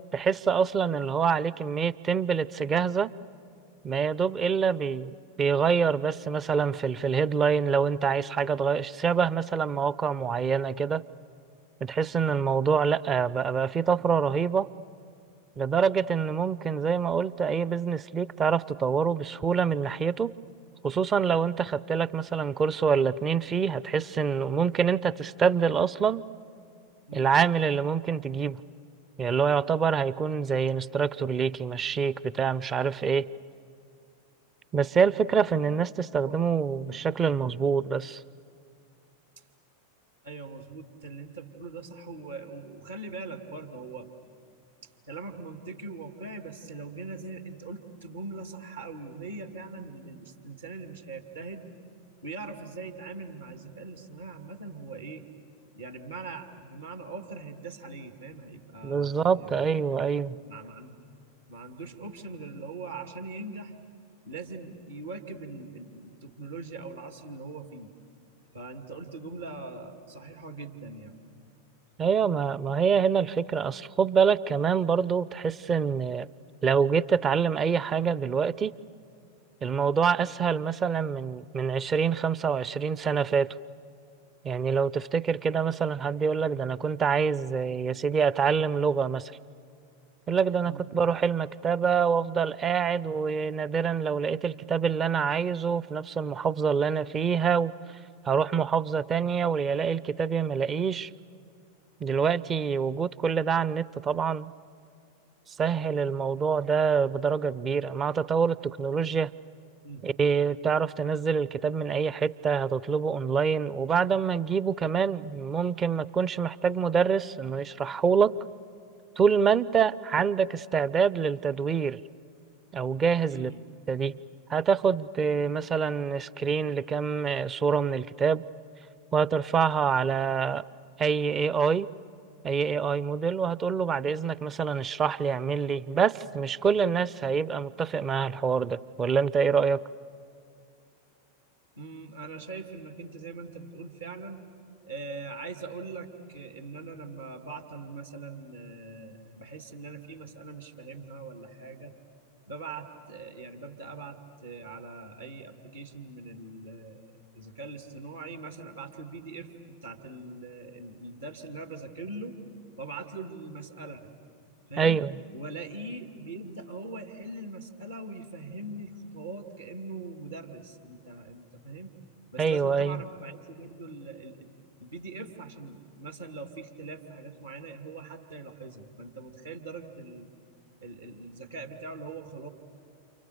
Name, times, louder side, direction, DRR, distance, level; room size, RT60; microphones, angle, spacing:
voice 1, 0.1-3.1 3.8-11.0 11.8-14.7 15.6-20.3 20.8-26.2 27.1-28.6 29.2-33.3 34.7-38.2 58.8-60.4 72.0-76.3 76.6-78.7 79.6-83.5 84.4-89.3 90.3-97.7 98.3-101.1 102.0-104.5 105.6-109.3 110.0-118.4 119.2-122.0 122.7-123.5 123.9-124.1 124.5-128.4 129.1-130.6 131.0-131.9 132.4-139.8 164.8-165.1 172.4-173.0, right 6 dB, 25° right, 20 dB, 0.6 m, -26 dB
voice 2, 40.2-44.1 44.8-51.7 52.2-55.2 55.7-59.6 59.9-60.1 60.4-61.0 61.5-63.7 64.2-67.9 68.5-71.2 90.6-90.8 109.8-110.0 123.3-123.7 141.8-144.4 144.8-151.9 152.5-157.0 157.3-162.4 162.8-164.0 164.7-165.0 165.3-171.9 172.3-174.5 174.8-180.3 180.8-182.5, right 3 dB, 70° right, 7 dB, 2.2 m, -41 dB
29.5 x 29.5 x 6.8 m, 2.5 s
figure-of-eight pair, 90°, 0 cm